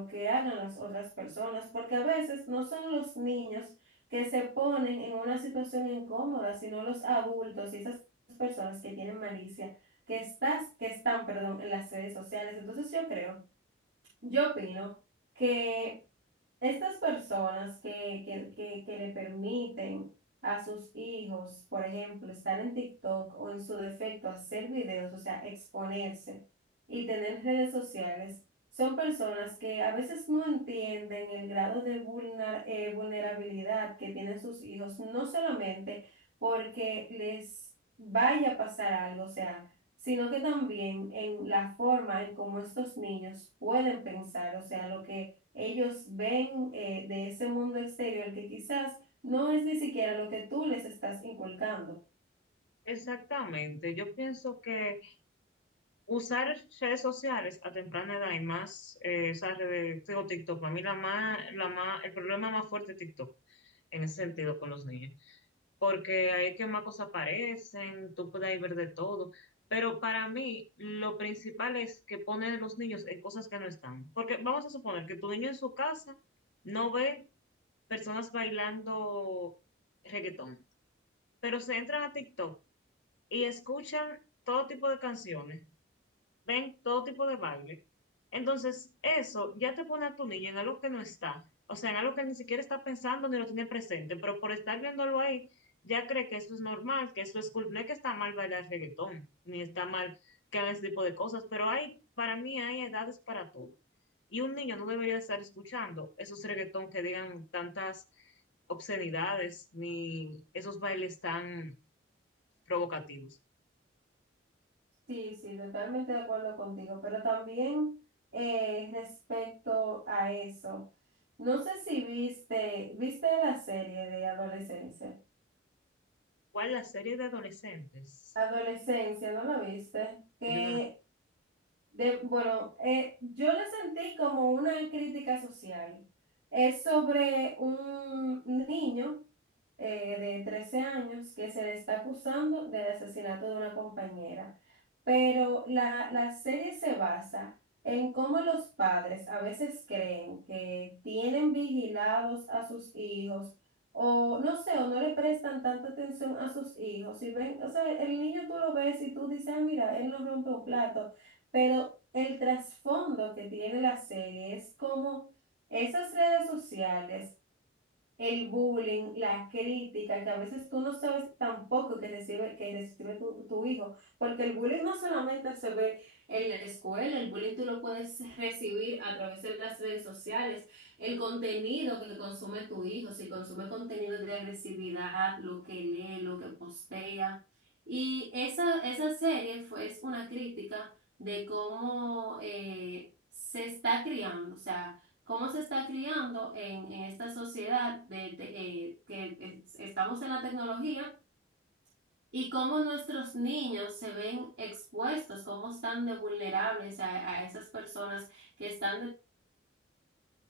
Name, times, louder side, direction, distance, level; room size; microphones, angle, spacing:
voice 1, 0.0-3.7 4.1-8.0 8.3-9.7 10.1-13.4 14.2-14.9 15.3-16.0 16.6-20.1 20.4-26.4 26.9-28.4 28.7-36.1 36.4-37.5 38.0-39.7 40.0-52.0 115.1-117.9 118.3-120.8 121.4-125.2 128.3-130.9 131.9-136.0 136.5-139.2 139.8-144.5 145.1-147.5 147.8-153.5 153.9-165.3 165.7-167.3 168.2-187.4 187.9-190.9 191.2-193.0 193.5-195.0 195.3-201.1 202.3-209.1, right 2 dB, 60° right, 5.0 m, -33 dB
voice 2, 52.9-55.1 56.1-63.3 63.9-65.4 65.8-76.1 76.6-77.3 77.9-79.5 80.0-80.6 81.4-82.5 83.3-84.2 84.5-85.6 86.5-87.8 88.3-91.4 91.7-95.5 95.8-100.1 100.5-103.7 104.3-108.0 108.7-111.8 112.7-113.3 126.5-128.1 130.5-130.8, left 3 dB, 85° left, 2.2 m, -35 dB
15.0 x 5.5 x 3.6 m
head